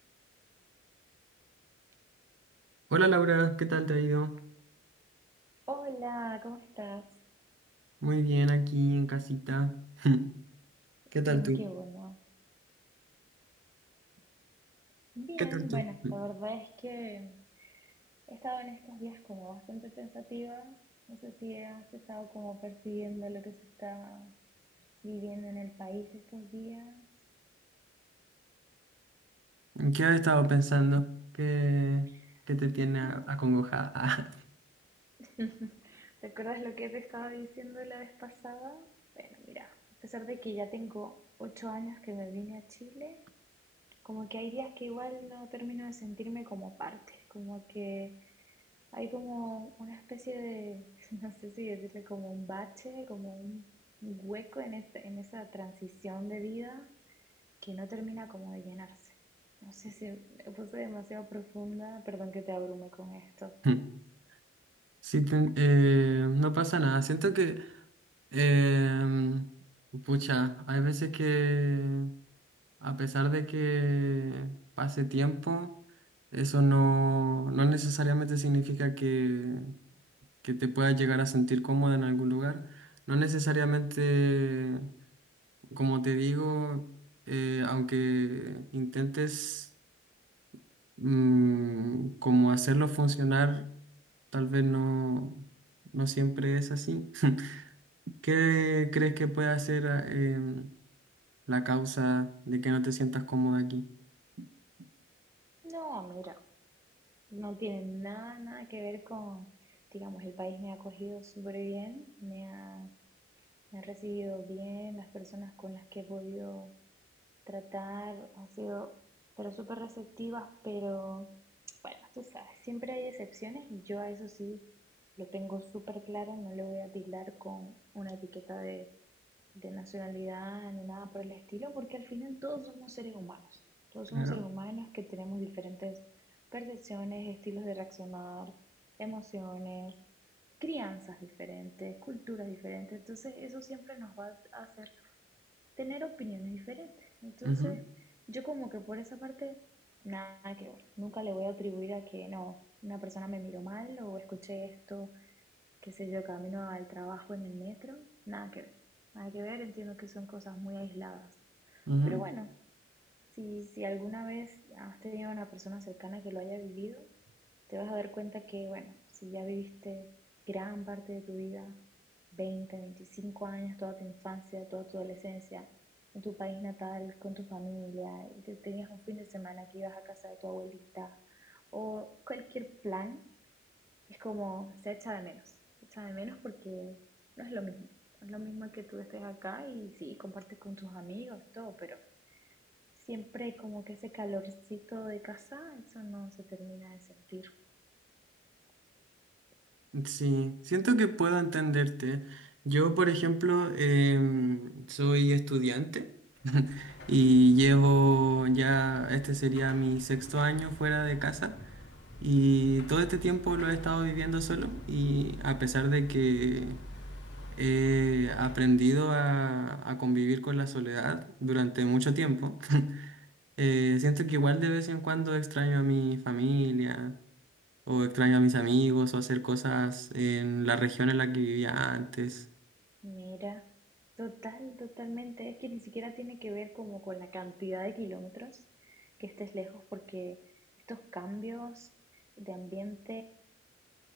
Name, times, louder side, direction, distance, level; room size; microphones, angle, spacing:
voice 1, 2.9-4.4 8.0-10.3 11.1-11.6 15.4-16.1 29.8-31.1 31.4-32.1 32.5-34.3 63.6-63.8 65.0-67.7 68.3-69.5 69.9-72.1 72.8-75.7 76.3-79.8 80.4-82.7 83.1-84.9 85.7-86.8 87.3-89.7 91.0-93.7 94.3-95.5 95.9-97.6 98.2-100.7 101.5-103.9 104.4-104.5 134.1-134.4 147.4-147.8 161.9-162.2 199.9-206.1 206.4-211.5 212.2-216.8 217.6-223.1 223.6-227.2 227.9-232.4, right 2 dB, 80° right, 0.7 m, -28 dB
voice 2, 5.7-7.0 11.3-12.2 15.1-17.9 18.3-20.8 21.1-24.3 25.0-27.0 32.1-32.3 33.0-33.3 35.2-38.9 39.1-39.8 40.0-43.2 44.0-48.1 48.9-53.7 54.0-56.9 57.6-59.1 59.6-63.5 105.6-106.4 107.3-112.9 113.7-116.7 117.5-118.9 119.4-121.3 121.8-124.6 125.2-128.9 129.5-133.6 133.9-136.0 136.5-138.5 139.0-139.9 140.6-144.9 145.8-147.8 148.3-149.6 150.0-155.1 155.8-158.7 159.1-161.3 161.7-162.5 163.3-167.1 167.7-169.0 169.2-170.1 170.5-171.7 172.3-175.7 176.1-183.2 184.1-185.5 185.9-187.0 187.4-187.9 188.2-192.0 193.1-197.0 197.3-197.5 233.0-233.7 234.2-240.4 240.9-241.9 242.4-243.2, right 1 dB, 15° right, 0.8 m, -42 dB
Car passing by / Traffic noise roadway noise / Engine, 206.3-219.0, left 1 dB, 65° left, 2.1 m, -45 dB
13.0 x 11.0 x 4.1 m
head